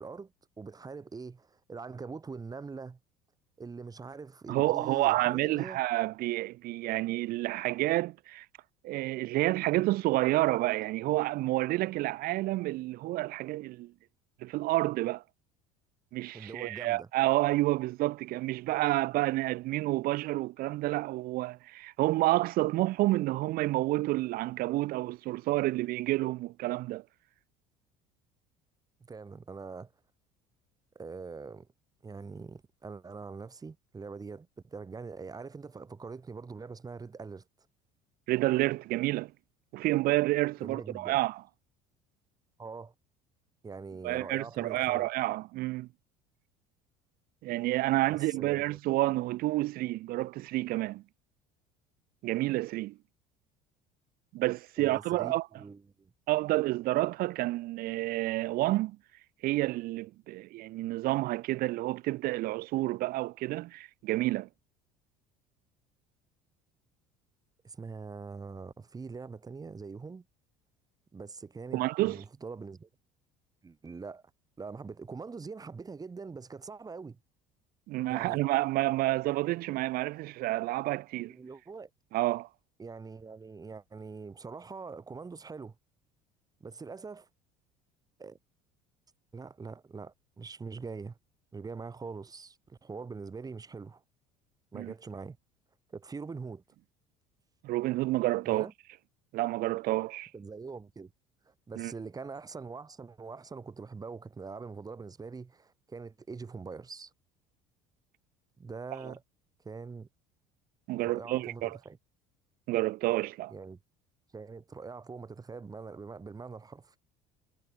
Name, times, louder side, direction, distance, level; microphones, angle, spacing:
voice 1, 0.0-3.0 3.6-5.8 16.3-17.1 29.0-29.9 30.9-31.7 32.0-37.4 40.6-41.2 42.6-42.9 43.6-45.1 48.1-48.8 54.8-56.1 67.6-70.3 71.1-72.9 73.6-74.2 74.6-77.2 78.1-78.4 81.3-81.9 82.8-85.8 86.6-87.3 88.2-88.4 89.3-91.2 91.5-94.0 94.7-95.4 95.9-96.6 98.4-98.7 100.3-101.1 101.5-107.1 108.6-109.2 109.6-110.1 111.0-112.0 113.5-113.8 114.3-116.9, right 4 dB, 20° right, 1.1 m, -43 dB
voice 2, 4.5-8.5 8.8-13.9 14.4-15.2 16.1-27.0 38.3-39.3 39.7-41.4 44.0-45.9 47.4-51.0 52.2-53.0 54.3-55.5 56.3-59.0 59.4-64.5 71.7-72.2 77.9-81.3 82.1-82.5 94.7-94.9 97.6-98.7 99.3-100.3 101.8-101.9 109.1-109.2 110.9-111.8 112.7-113.5, right 18 dB, 60° right, 0.6 m, -29 dB
hypercardioid pair, 75°, 17 cm